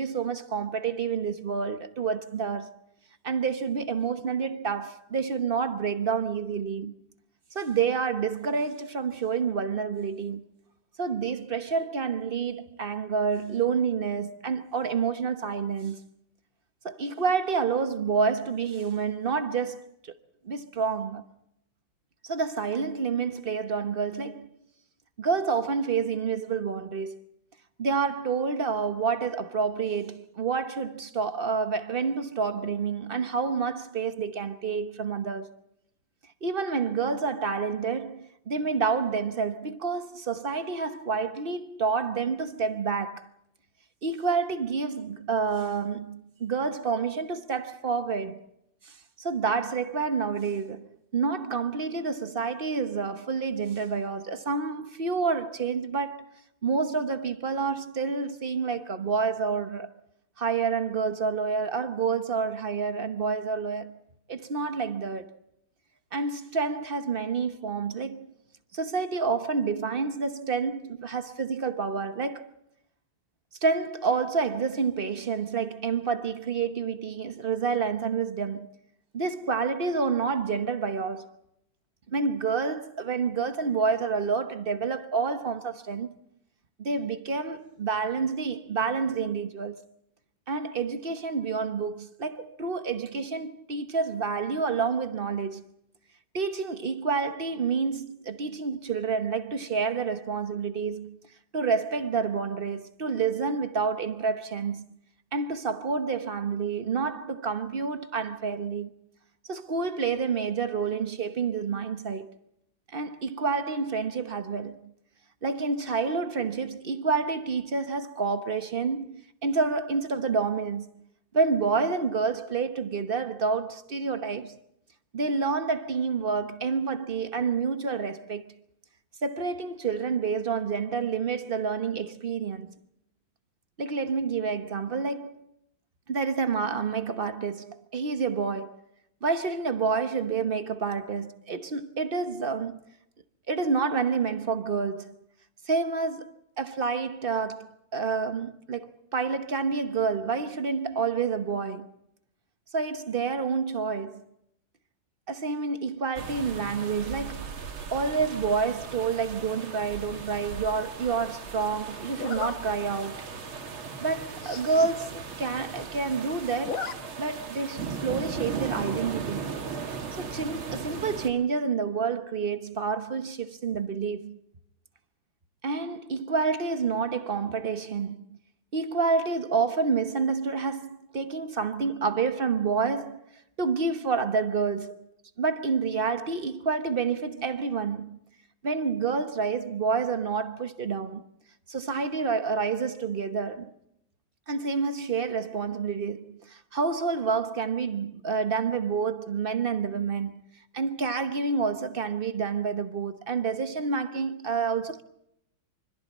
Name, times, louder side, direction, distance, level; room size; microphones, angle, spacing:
voice 1, 0.0-2.7 3.2-6.9 7.5-10.5 11.0-16.0 16.8-20.1 20.4-21.2 22.2-24.5 25.2-27.2 27.8-35.5 36.4-43.3 44.0-48.4 48.8-50.9 51.1-56.3 56.6-59.9 60.4-64.0 64.3-65.3 66.1-68.3 68.7-72.5 73.6-78.7 79.1-81.3 82.1-86.1 86.8-89.8 90.5-95.7 96.3-101.2 101.5-105.0 105.3-108.9 109.5-112.3 112.9-114.9 115.4-121.1 121.3-124.6 125.1-128.4 129.2-132.7 133.8-135.4 136.1-138.8 139.2-142.8 143.5-145.2 145.7-151.9 152.7-154.2 155.3-157.5 157.9-163.3 164.0-166.8 167.2-169.5 170.1-174.4 175.6-178.4 178.7-183.2 183.6-185.1 185.4-188.2 188.6-191.2 191.7-193.7 194.5-200.4 200.7-205.0, right 5 dB, 40° right, 0.8 m, -28 dB
sound 1, 156.2-171.3, right 5 dB, 90° right, 2.7 m, -37 dB
Zipper (clothing), 160.2-160.6 162.2-162.6 163.1-163.3 163.6-163.7 163.9-164.0 164.3-164.9 165.3-165.4 165.6-166.1 166.4-166.9 167.3-167.4 168.7-169.1, left 6 dB, 50° left, 1.3 m, -37 dB
25.5 x 25.5 x 4.2 m
omnidirectional pair, 2.2 m